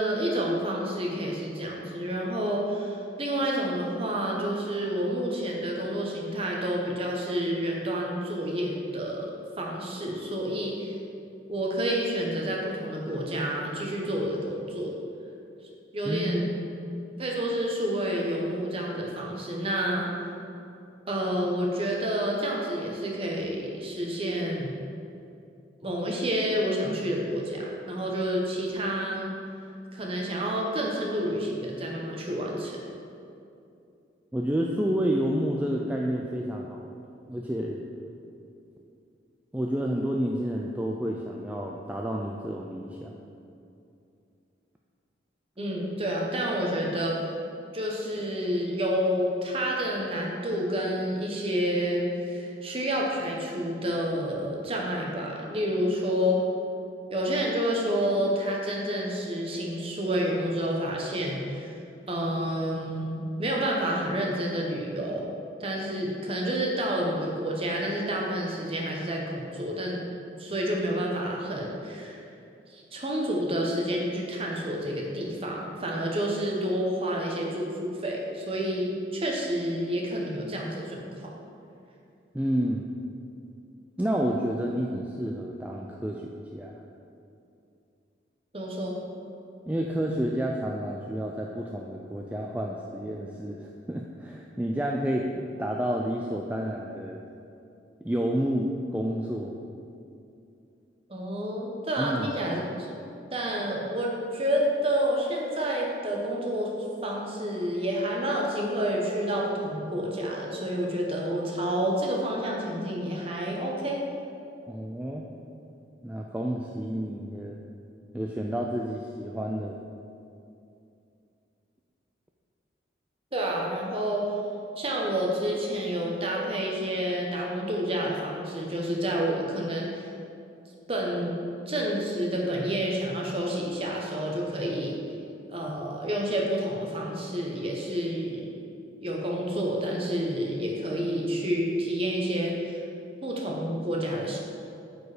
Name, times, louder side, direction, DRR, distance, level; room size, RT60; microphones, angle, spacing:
voice 1, 0.0-10.9 11.5-14.9 15.9-16.5 17.2-20.1 21.1-24.8 25.8-29.3 29.9-32.8 45.6-47.3 47.7-56.4 57.1-61.7 62.1-65.3 65.6-70.1 70.4-72.2 72.7-81.3 88.5-89.0 101.1-102.9 103.3-106.7 107.0-114.0 123.3-124.2 124.8-130.1 130.9-131.4 131.7-135.0 135.5-138.5 139.0-142.8 143.2-144.4, equal, 30° right, -1 dB, 1.1 m, -29 dB
voice 2, 16.1-16.5 34.3-37.8 39.5-43.1 82.3-82.8 84.0-86.2 86.5-86.7 89.7-97.2 98.0-99.6 102.0-102.3 114.7-115.2 116.0-117.6 118.1-119.8, equal, 10° right, -1 dB, 0.3 m, -30 dB
8.4 x 4.6 x 5.0 m, 2.6 s
head